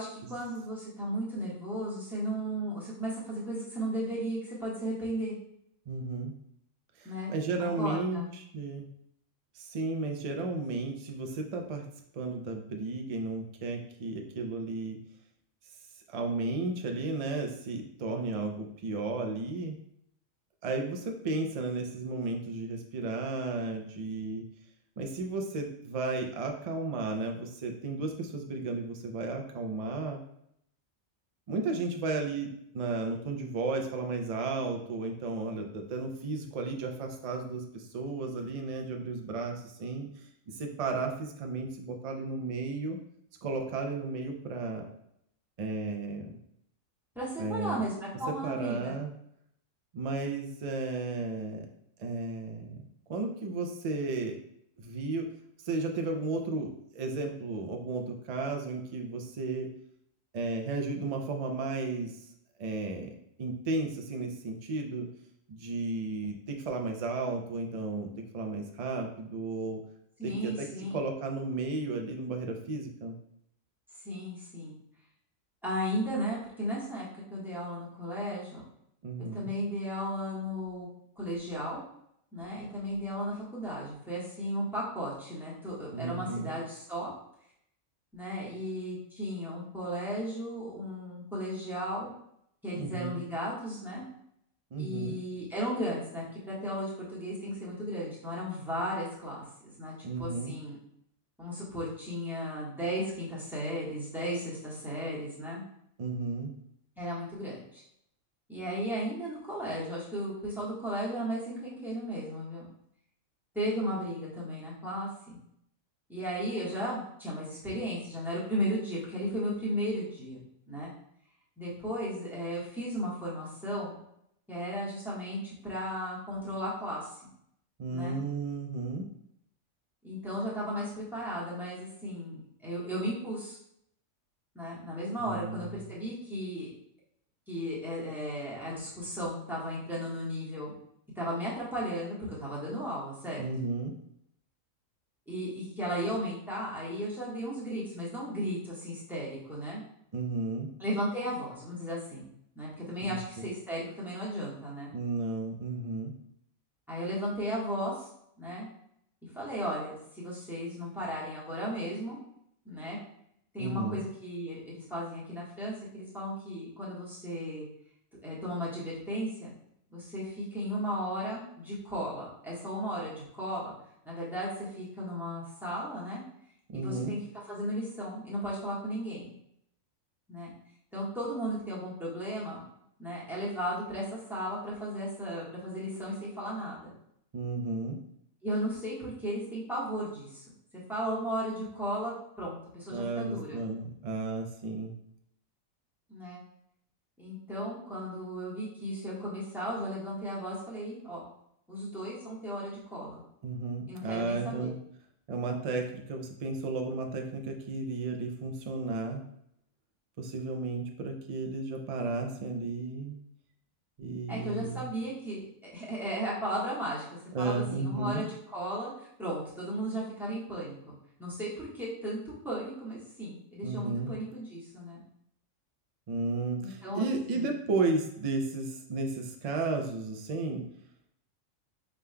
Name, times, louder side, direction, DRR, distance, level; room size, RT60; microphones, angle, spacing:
voice 1, 0.0-5.4 7.0-7.3 7.6-8.3 47.1-49.0 70.2-71.0 74.0-74.7 75.6-78.6 79.2-80.9 81.2-81.8 82.3-87.1 88.1-92.1 92.6-94.0 94.8-99.4 99.8-100.8 101.4-105.6 107.0-107.8 108.5-112.7 113.5-115.4 116.1-120.4 120.7-120.9 121.6-124.0 124.5-127.1 127.9-128.2 130.0-133.6 134.5-136.7 137.5-140.7 141.1-143.4 145.3-149.8 150.8-152.3 152.5-154.9 156.9-158.1 158.4-158.7 159.3-162.2 162.6-163.0 163.5-167.7 168.2-169.5 169.9-173.7 174.0-176.2 176.7-177.2 177.5-179.3 180.3-180.5 180.9-182.6 183.0-186.9 188.4-190.4 190.9-193.6 196.1-196.4 197.2-201.3 201.7-203.2 203.9-204.7 214.3-220.9 221.2-225.0 226.6-227.5, equal, ahead, -7 dB, 1.2 m, -35 dB
voice 2, 5.9-6.4 7.0-8.9 9.5-11.8 12.1-15.0 16.1-19.8 20.6-24.4 25.0-30.2 31.5-40.1 40.6-43.0 43.4-44.9 45.6-46.4 47.4-47.8 48.4-49.1 49.9-51.7 52.0-52.8 53.1-54.4 54.8-55.3 55.6-56.7 56.9-59.7 60.3-62.1 62.6-63.1 63.4-65.1 65.5-69.8 70.2-70.7 70.9-73.1 79.0-79.5 85.9-86.5 92.7-93.2 94.7-95.2 100.0-100.5 106.0-106.5 127.8-129.1 135.2-135.7 143.4-144.0 150.1-150.7 153.0-153.2 154.9-156.1 163.6-164.0 176.7-177.1 187.3-188.0 192.9-194.9 203.4-204.8 205.3-209.2 210.2-213.2 214.0-214.9 217.3-218.2 223.6-224.1 226.1-230.6, right 3 dB, 70° right, 3 dB, 0.3 m, -33 dB
5.1 x 3.5 x 2.2 m, 0.73 s
omnidirectional pair, 1.4 m